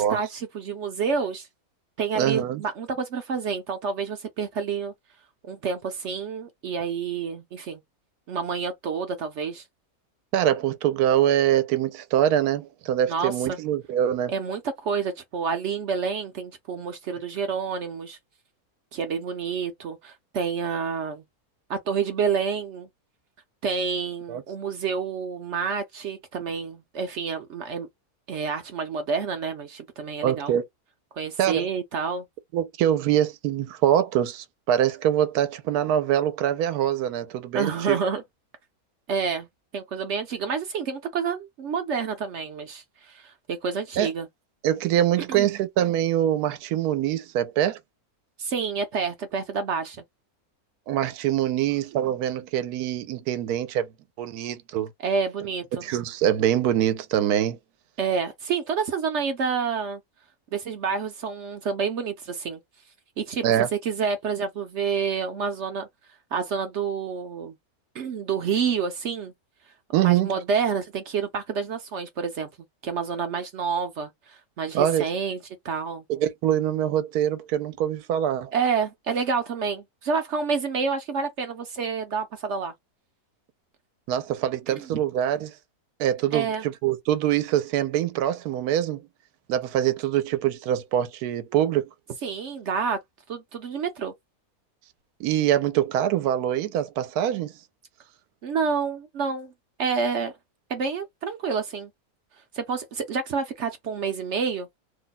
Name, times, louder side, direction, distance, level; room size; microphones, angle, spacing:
voice 1, 0.0-1.5 2.0-4.9 5.4-7.8 8.3-9.6 13.1-13.6 14.3-18.2 18.9-21.2 21.7-22.9 23.6-27.9 28.3-30.6 31.1-32.2 37.5-38.2 39.1-39.5 39.7-44.3 45.3-45.5 48.4-50.0 55.0-55.8 58.0-60.0 60.5-62.6 63.2-65.9 66.3-67.5 67.9-69.3 70.0-72.5 72.8-75.4 75.6-76.0 78.5-82.7 84.8-85.0 86.3-86.6 92.2-93.0 93.3-94.1 98.4-99.5 99.8-100.3 100.7-101.9 102.5-104.7, right 6 dB, 60° right, 0.8 m, -28 dB
voice 2, 2.2-2.6 10.3-14.3 24.3-24.4 30.2-30.6 31.4-31.7 32.5-38.0 44.0-44.1 44.6-47.8 50.9-53.9 54.2-54.9 55.8-57.6 63.4-63.7 69.9-70.3 74.7-75.1 76.1-78.5 84.1-85.6 86.0-89.0 89.5-91.9 95.2-97.6, right 11 dB, 85° right, 1.1 m, -24 dB
2.8 x 2.2 x 3.9 m
omnidirectional pair, 1.6 m